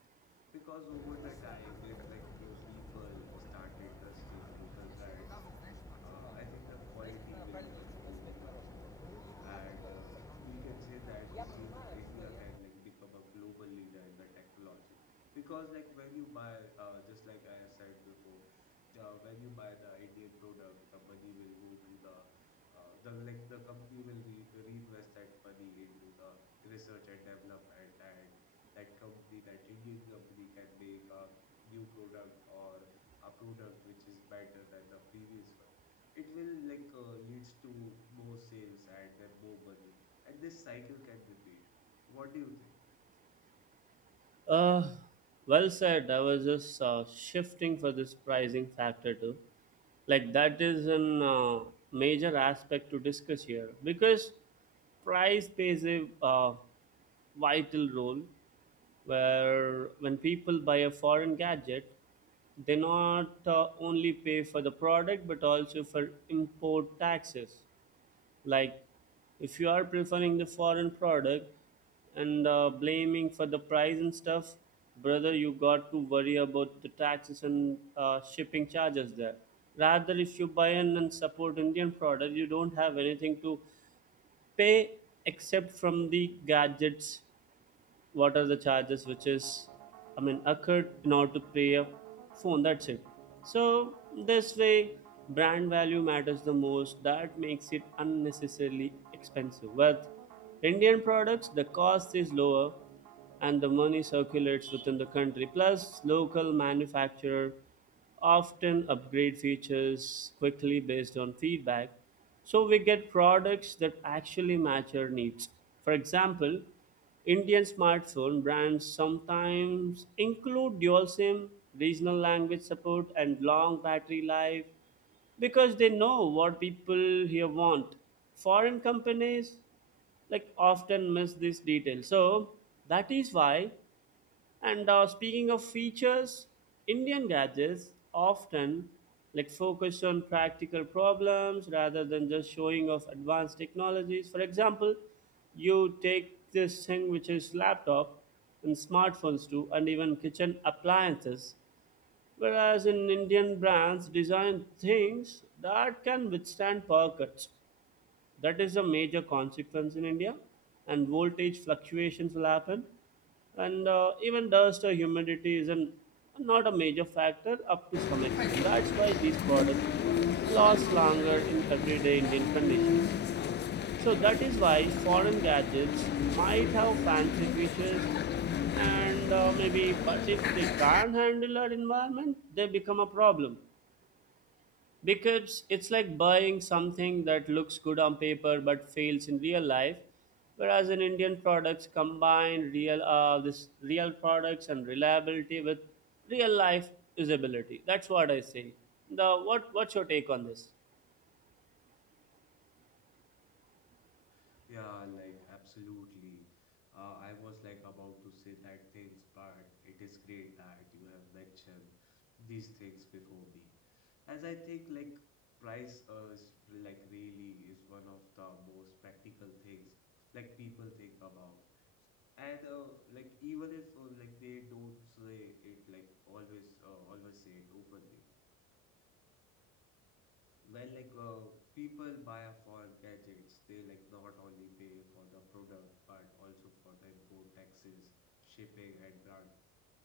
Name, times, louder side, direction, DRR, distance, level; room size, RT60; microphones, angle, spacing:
voice 1, 0.5-5.3 6.0-8.9 9.4-15.0 15.3-22.3 22.7-28.3 28.7-31.4 31.6-32.9 33.2-35.7 36.1-39.9 40.2-41.6 42.1-42.8 204.3-215.1 215.6-219.9 220.3-221.6 222.4-228.2 230.6-238.1 238.4-239.5, left 7 dB, 50° left, 6 dB, 3.7 m, -52 dB
sound 1, 0.9-12.6, left 2 dB, 5° left, 1.2 m, -51 dB
voice 2, 44.5-45.0 45.5-49.4 50.1-54.3 55.1-56.6 57.4-58.3 59.1-61.8 62.7-67.5 68.4-68.7 69.4-71.4 72.1-74.5 75.0-76.7 77.0-79.4 79.8-83.6 84.6-84.9 85.3-87.2 88.1-89.7 90.2-91.9 92.4-93.0 93.5-94.9 95.3-98.9 99.3-100.0 100.6-102.7 103.4-107.5 108.2-111.9 112.5-115.5 115.9-116.6 117.2-121.5 121.7-124.6 125.4-127.9 128.4-129.5 130.3-132.5 132.9-133.7 134.6-136.4 136.9-137.9 138.1-138.9 139.3-145.0 145.6-146.3 146.5-148.1 148.6-151.5 152.4-157.5 158.4-160.4 160.9-162.8 163.5-165.9 166.4-169.8 170.4-173.0 174.0-178.1 178.7-183.6 185.0-190.0 190.6-195.8 196.3-196.9 197.2-198.7 199.1-200.7, right 7 dB, 20° right, 19 dB, 0.8 m, -30 dB
sound 2, 88.8-106.7, right 12 dB, 50° right, 2.9 m, -54 dB
sound 3, 167.9-181.0, left 9 dB, 25° left, 0.7 m, -32 dB
25.0 x 21.5 x 2.2 m, 0.43 s
figure-of-eight pair, 65°, 45 cm